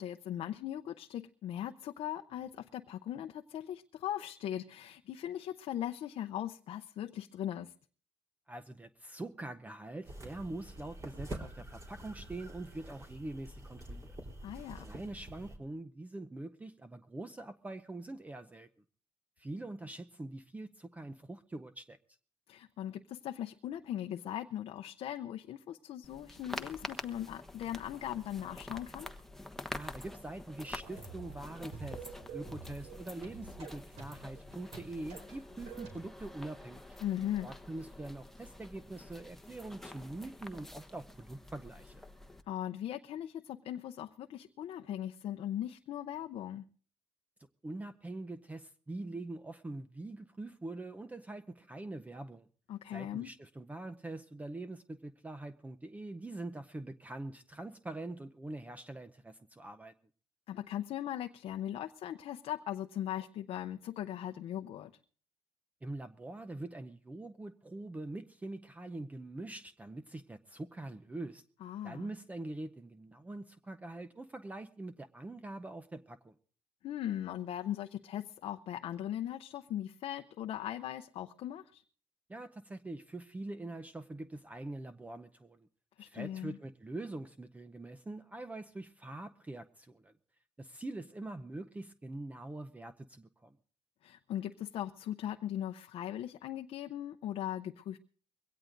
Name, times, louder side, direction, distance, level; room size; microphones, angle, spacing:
voice 1, 0.0-7.7 14.4-14.8 22.5-29.1 37.0-37.5 42.5-46.6 52.7-53.3 60.5-64.9 71.6-72.1 76.8-81.8 86.0-86.6 94.0-98.0, left 11 dB, 65° left, 0.6 m, -39 dB
voice 2, 8.5-14.2 14.8-18.7 19.4-22.0 29.7-32.0 32.3-37.0 37.4-42.0 47.6-52.5 52.9-59.9 65.8-71.4 71.8-76.3 82.3-85.6 86.0-90.1 90.6-93.6, right 2 dB, 15° right, 0.7 m, -44 dB
sound 1, 10.0-15.6, right 1 dB, 30° right, 3.7 m, -47 dB
sound 2, 26.0-42.4, left 1 dB, 5° left, 1.1 m, -48 dB
sound 3, 30.8-36.0, right 4 dB, 85° right, 4.9 m, -49 dB
22.5 x 17.0 x 2.6 m
cardioid pair, 100°, 10 cm